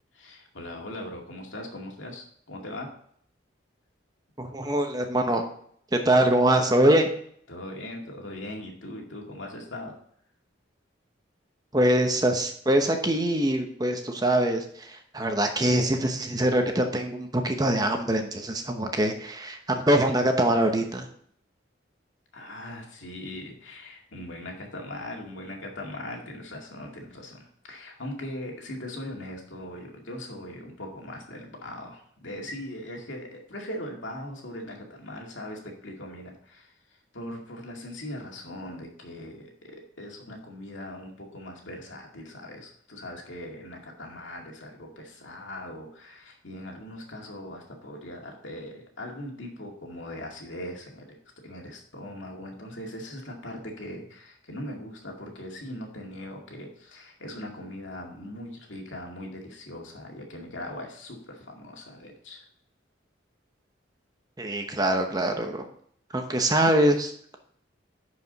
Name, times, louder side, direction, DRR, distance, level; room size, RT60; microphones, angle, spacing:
voice 1, 0.1-2.9 7.5-9.9 22.3-36.7 37.1-51.1 51.4-62.5, left 1 dB, 85° left, 1 dB, 2.2 m, -40 dB
voice 2, 4.4-5.4 5.9-7.1 11.7-21.1 64.4-65.7 66.1-67.1, right 1 dB, 20° right, 5 dB, 0.9 m, -23 dB
11.0 x 5.0 x 4.1 m, 0.64 s
head